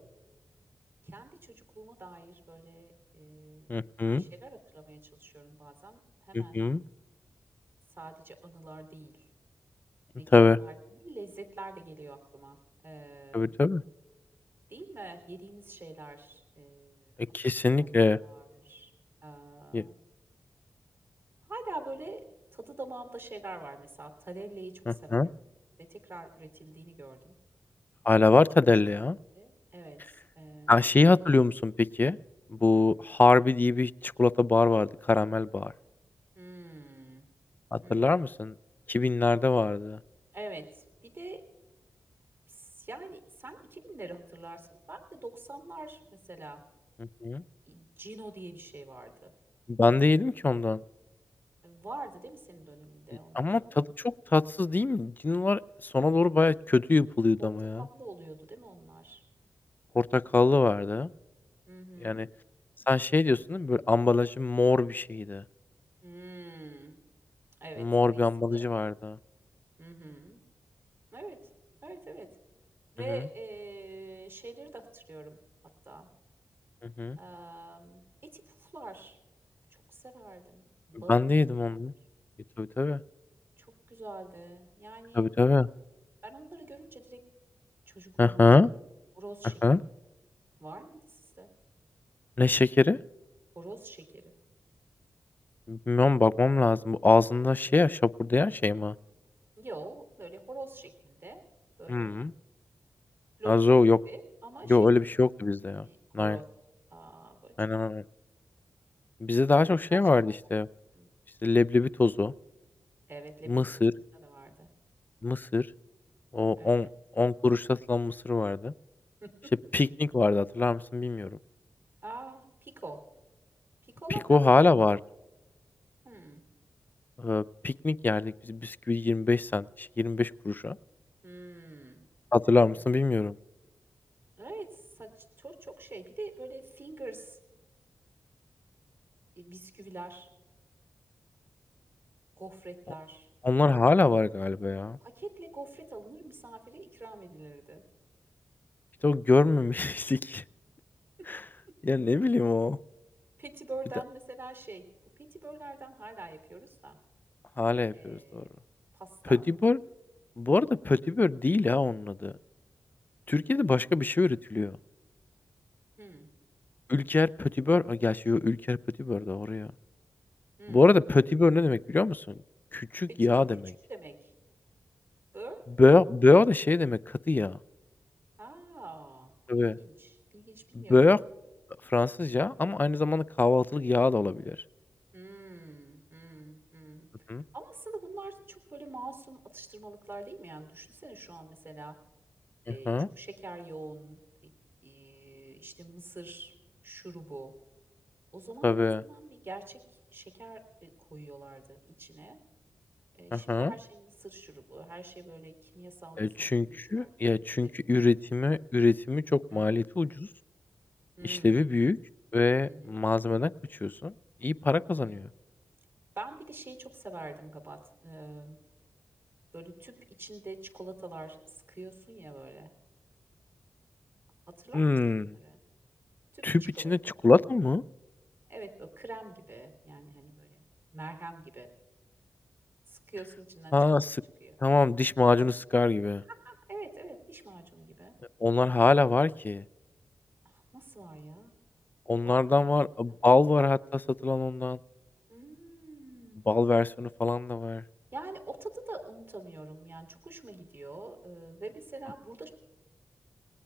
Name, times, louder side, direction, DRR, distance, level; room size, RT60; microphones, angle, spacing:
voice 1, 1.0-6.6 7.9-9.3 10.2-12.6 12.8-13.6 14.7-17.9 18.2-18.9 19.2-20.0 21.4-22.2 22.5-25.5 25.9-27.3 29.3-30.7 32.7-33.0 36.3-37.3 37.8-38.3 40.3-41.4 42.5-46.6 47.6-49.3 51.6-53.8 57.4-57.5 57.8-59.2 61.7-62.2 66.0-67.0 67.6-67.9 68.1-68.7 69.8-70.4 71.1-71.4 71.8-72.3 72.9-75.4 75.8-76.1 77.2-78.0 78.3-79.2 79.7-81.8 83.6-85.3 86.2-87.2 87.9-88.8 89.1-89.9 90.6-91.5 93.5-94.3 99.6-101.4 101.8-102.2 103.4-103.8 104.1-104.8 105.8-106.4 106.9-107.7 109.9-110.4 110.9-111.1 113.1-114.7 116.6-116.8 119.2-119.5 122.0-123.0 123.8-124.4 126.0-126.4 131.2-132.1 132.6-132.9 134.4-137.4 139.3-140.3 142.4-143.3 143.9-144.1 145.0-147.8 153.4-154.8 155.2-157.0 157.9-158.5 158.9-159.4 163.5-163.8 166.0-166.3 170.6-170.9 173.1-174.3 175.3-175.6 178.4-181.1 185.1-187.3 187.5-192.0 192.7-194.5 194.8-196.5 196.8-197.5 198.3-202.4 203.1-207.1 207.6-208.0 209.5-209.8 211.2-211.7 212.6-213.0 215.0-215.3 216.1-218.6 219.5-222.7 224.6-225.6 226.3-226.5 226.8-227.1 228.5-230.6 230.9-231.7 232.9-234.0 234.4-234.5 236.3-238.2 240.4-241.5 242.2-242.7 243.1-243.2 245.3-246.5 248.1-252.5, right 2 dB, 45° right, 7 dB, 3.2 m, -45 dB
voice 2, 3.7-4.2 6.3-6.8 10.3-10.6 13.3-13.8 17.3-18.2 19.7-19.8 24.9-25.3 28.0-29.2 30.7-32.2 32.5-35.7 37.7-38.5 38.9-40.0 47.2-47.4 49.7-50.8 53.3-57.9 59.9-61.1 62.0-62.3 62.9-65.4 67.8-69.2 76.8-77.2 81.1-81.9 82.6-83.0 85.1-85.7 88.2-88.7 89.6-89.8 92.4-93.0 95.7-98.9 101.9-102.3 103.5-104.0 104.7-105.9 106.1-106.4 107.6-108.0 109.2-110.7 111.4-112.3 113.5-113.9 115.2-115.7 116.3-116.9 117.2-118.7 119.7-121.4 124.3-125.0 127.2-130.8 132.3-133.4 143.4-145.0 149.0-150.4 151.3-151.4 151.8-152.8 157.6-158.4 159.3-159.8 160.4-162.3 163.3-164.8 166.9-169.7 170.7-172.3 172.7-173.6 175.8-177.6 179.5-179.8 180.9-181.2 181.9-184.6 187.3-187.4 192.7-193.1 198.6-199.0 203.3-203.7 206.2-210.3 211.2-212.0 212.3-213.5 213.8-214.1 214.4-215.3 224.7-225.3 226.4-227.0 227.2-227.8 233.7-234.2 234.6-236.2 238.4-239.6 242.1-244.8 246.5-247.8, left 3 dB, 35° left, 18 dB, 0.5 m, -24 dB
29.0 x 19.0 x 2.3 m, 1.1 s
cardioid pair, 40°, 6 cm